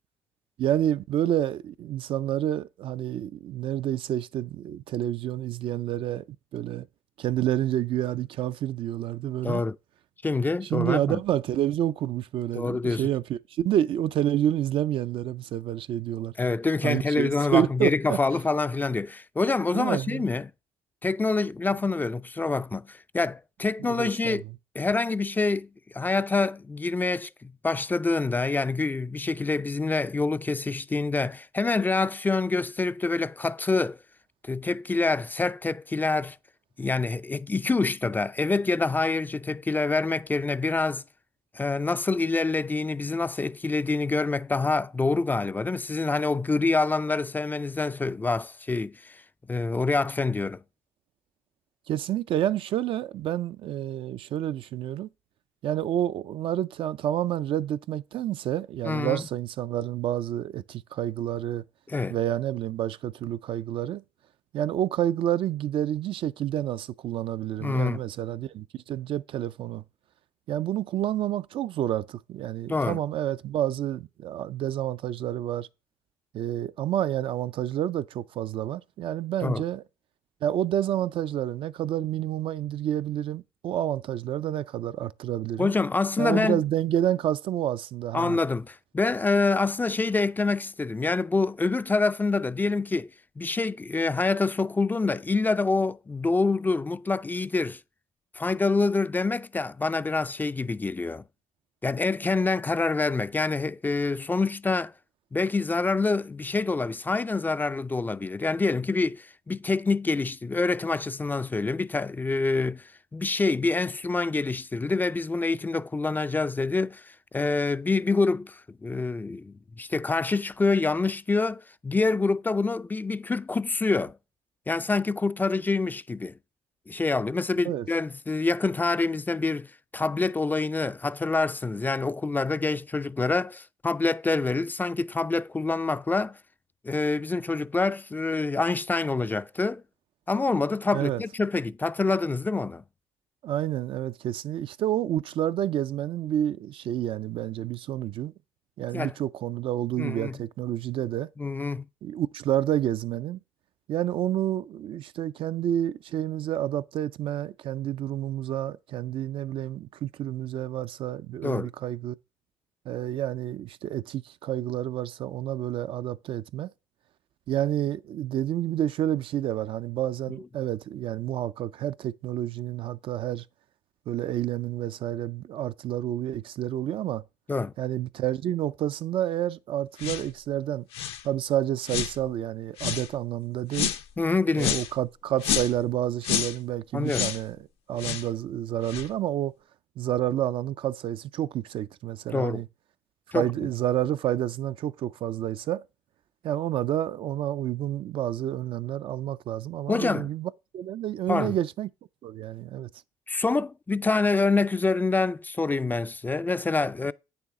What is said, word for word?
Yani böyle insanları hani neredeyse işte televizyon izleyenlere böyle kendilerince güya hani kafir diyorlardı böyle. Doğru. Şimdi Şimdi doğru. adamlar televizyon kurmuş Doğru böyle şey diyorsun. yapıyor. Şimdi o televizyonu izlemeyenlere bu sefer şey diyorlar. Evet, değil mi? Kendi Aynı şeyi televizyona bakın, geri söylüyorlar. kafalı falan filan diyor. Hocam o zaman şey Ha, mi? Teknoloji lafını böldüm, kusura bakma. Ya teknoloji estağfurullah. herhangi bir şey hayata girmeye çık- başladığında, yani gü- bir şekilde bizimle yolu kesiştiğinde hemen reaksiyon gösterip de böyle katı te- tepkiler, sert tepkiler, yani iki uçta da evet ya da hayırcı tepkiler vermek yerine biraz e, nasıl ilerlediğini, bizi nasıl etkilediğini görmek daha doğru galiba, değil mi? Sizin hani o gri alanları sevmenizden sö- var şey, e, oraya atfen diyorum. Kesinlikle yani şöyle ben e, şöyle düşünüyorum. Yani o onları ta- tamamen reddetmektense yani Hı, varsa insanların bazı etik kaygıları evet. veya ne bileyim başka türlü kaygıları yani o kaygıları giderici şekilde nasıl kullanabilirim? Yani Hı, mesela diyelim ki işte cep telefonu. Yani bunu kullanmamak çok zor artık. Yani doğru. tamam evet bazı dezavantajları var. Ee, ama yani avantajları da çok fazla var. Yani Doğru. bence ya o dezavantajları ne kadar minimuma indirgeyebilirim, o avantajları da ne kadar arttırabilirim. Hocam Yani aslında o biraz ben dengeden kastım o aslında. Hani anladım. Ben e, aslında şeyi de eklemek istedim. Yani bu öbür tarafında da diyelim ki bir şey e, hayata sokulduğunda illa da o doğrudur, mutlak iyidir, faydalıdır demek de bana biraz şey gibi geliyor. Yani erkenden karar vermek. Yani e, sonuçta belki zararlı bir şey de olabilir. Sahiden zararlı da olabilir. Yani diyelim ki bir bir teknik geliştirildi. Öğretim açısından söylüyorum. Bir ta- e, bir şey, bir enstrüman geliştirildi ve biz bunu eğitimde kullanacağız dedi. E, bir bir grup e, işte karşı çıkıyor, yanlış diyor. Diğer grupta bunu bir bir tür kutsuyor. Yani sanki kurtarıcıymış gibi şey alıyor. Mesela bir, evet. ben yakın tarihimizden bir tablet olayını hatırlarsınız. Yani okullarda genç çocuklara tabletler verildi. Sanki tablet kullanmakla e, bizim çocuklar e, Einstein olacaktı. Ama olmadı, tabletler Evet. çöpe gitti. Hatırladınız değil mi onu? Aynen evet kesinlikle. İşte o uçlarda gezmenin bir şeyi yani bence bir sonucu. Yani Yani birçok konuda olduğu hı gibi yani hı, teknolojide de hı hı, uçlarda gezmenin. Yani onu işte kendi şeyimize adapte etme, kendi durumumuza, kendi ne bileyim kültürümüze varsa bir- öyle bir doğru. kaygı, e, yani işte etik kaygıları varsa ona böyle adapte etme. Yani dediğim gibi de şöyle bir şey de var. Hani bazen evet yani muhakkak her teknolojinin hatta her böyle eylemin vesaire artıları oluyor, eksileri oluyor ama Doğru. yani bir tercih noktasında eğer artılar eksilerden tabii sadece sayısal yani adet anlamında değil Hı hı, e, dinliyorum. o kat kat sayıları bazı şeylerin belki bir Anlıyorum. tane alanda z- zararlıdır ama o zararlı alanın kat sayısı çok yüksektir mesela Doğru. hani Çok fayda, doğru. zararı faydasından çok çok fazlaysa yani ona da ona uygun bazı önlemler almak lazım ama dediğim Hocam, gibi bazı şeylerin önüne pardon. geçmek çok zor yani evet. Somut bir tane örnek üzerinden sorayım ben size. Mesela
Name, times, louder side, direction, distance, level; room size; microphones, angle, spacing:
voice 1, 0.6-6.3 6.5-6.9 7.2-9.6 10.6-16.3 16.8-18.2 19.7-20.2 23.8-24.4 51.9-55.1 55.6-61.6 62.1-64.0 64.5-69.8 70.5-75.7 76.3-79.8 80.4-85.7 86.2-88.4 127.6-127.9 140.9-141.2 143.4-148.3 148.8-151.3 152.0-153.4 153.9-162.2 162.9-166.7 167.5-173.4 174.1-177.2 177.8-180.9 181.2-183.9 184.5-187.6 187.9-189.5 190.0-192.7 193.3-195.8 196.4-201.9 202.2-202.9, right 12 dB, 60° right, 0.4 m, -29 dB
voice 2, 9.4-9.8 10.2-11.2 12.5-13.1 16.4-20.5 21.0-24.4 24.8-34.0 34.4-36.4 36.8-41.0 41.5-49.2 49.5-50.6 58.9-59.2 61.9-62.2 67.6-68.0 72.7-73.0 79.4-79.6 85.6-86.6 88.1-93.1 93.4-97.8 98.3-101.2 101.8-104.9 105.3-124.2 124.7-126.3 126.9-136.4 136.8-139.8 140.3-142.8 148.9-149.1 150.0-150.4 151.4-151.8 161.4-161.7 177.5-177.7 184.2-184.8 186.9-187.3 192.3-192.6 193.3-193.5 199.9-200.3 201.3-201.5 203.3-207.1, left 3 dB, 20° left, 0.3 m, -26 dB
sound 1, 180.0-180.3 180.9-181.2 181.9-182.1 182.8-183.1 183.7-184.0 184.6-184.9 185.4-185.8 186.2-186.6 187.1-187.4 188.0-188.3 188.8-189.1, left 10 dB, 70° left, 0.6 m, -29 dB
8.8 x 7.0 x 3.7 m
supercardioid pair, 70°, 10 cm